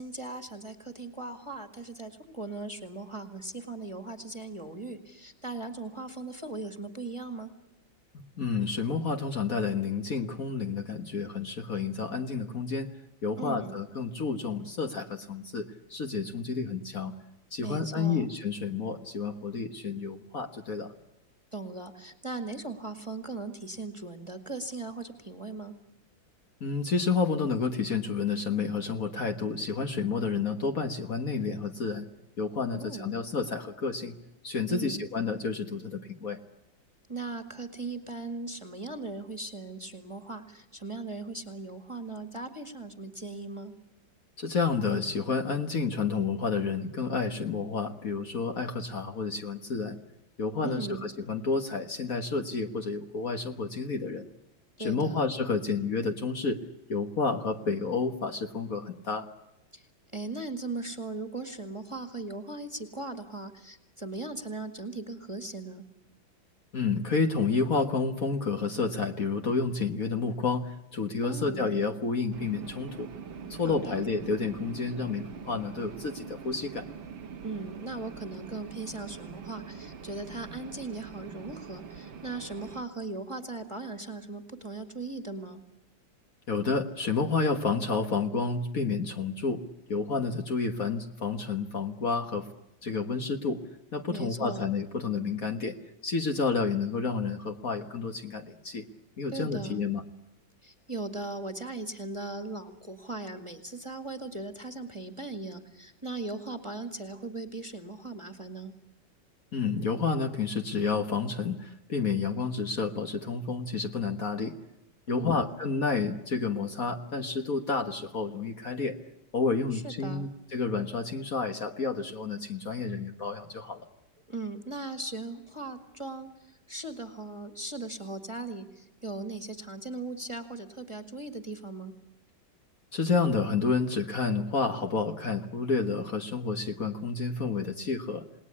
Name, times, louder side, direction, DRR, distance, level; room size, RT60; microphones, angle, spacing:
voice 1, 0.0-7.5 13.4-13.8 17.6-18.3 21.5-25.8 32.7-33.2 34.7-35.1 37.1-43.7 50.6-51.1 54.8-55.2 59.7-59.9 60.1-65.8 71.2-71.7 73.6-74.0 77.4-85.6 94.1-94.7 99.3-99.9 100.6-108.7 115.1-115.4 119.7-120.3 124.3-131.9, right 3 dB, 15° right, 8 dB, 1.9 m, -38 dB
voice 2, 8.4-12.9 13.2-17.1 17.5-20.9 26.6-32.1 32.4-34.2 34.4-36.4 44.4-50.0 50.4-54.3 54.8-56.6 56.9-59.3 66.7-73.1 73.5-76.9 86.5-89.6 89.9-92.5 92.8-93.6 93.9-95.8 96.0-98.8 99.2-100.0 109.5-114.6 115.1-119.0 119.3-123.9 132.9-138.2, left 4 dB, 50° left, 5 dB, 1.7 m, -30 dB
sound 1, 72.3-82.8, right 6 dB, 85° right, 2.2 m, -43 dB
28.5 x 19.5 x 9.8 m, 0.93 s
omnidirectional pair, 2.1 m